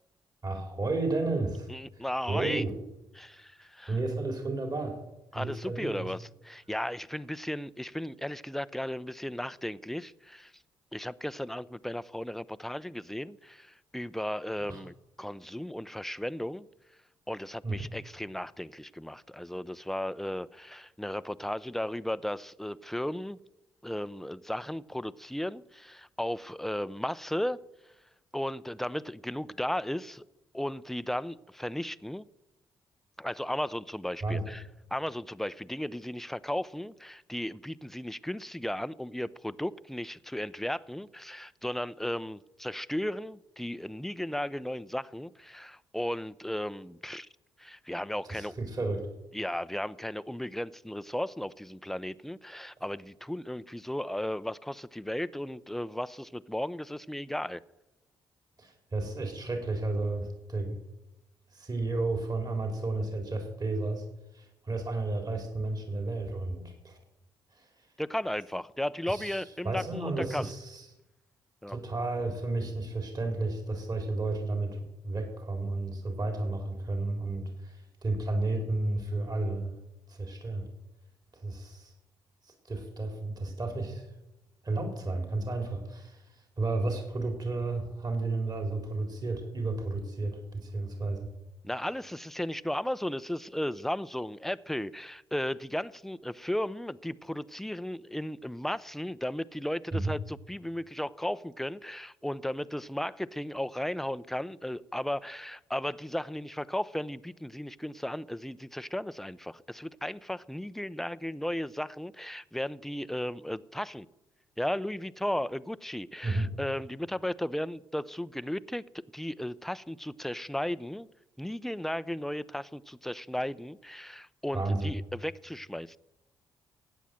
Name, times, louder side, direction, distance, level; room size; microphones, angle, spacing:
voice 1, 0.4-2.7 3.9-5.0 5.3-6.1 14.7-14.8 17.6-17.9 34.2-34.5 48.2-49.1 58.6-60.8 61.5-64.1 64.3-67.0 67.5-67.9 69.1-70.9 71.7-79.7 80.1-80.7 81.3-81.9 82.4-84.1 84.6-91.3 99.9-100.2 116.2-116.5 124.5-124.9, right 2 dB, 40° right, 3.7 m, -32 dB
voice 2, 1.7-2.6 3.2-3.9 5.3-10.5 10.9-16.7 17.3-23.4 23.8-27.6 28.3-30.3 30.5-32.2 33.2-34.6 34.9-47.3 47.6-48.5 49.3-57.6 68.0-70.5 71.6-71.8 91.6-114.1 114.6-118.8 119.1-121.1 121.4-126.0, left 1 dB, 5° left, 0.6 m, -35 dB
15.5 x 9.1 x 7.6 m
hypercardioid pair, 45°, 10 cm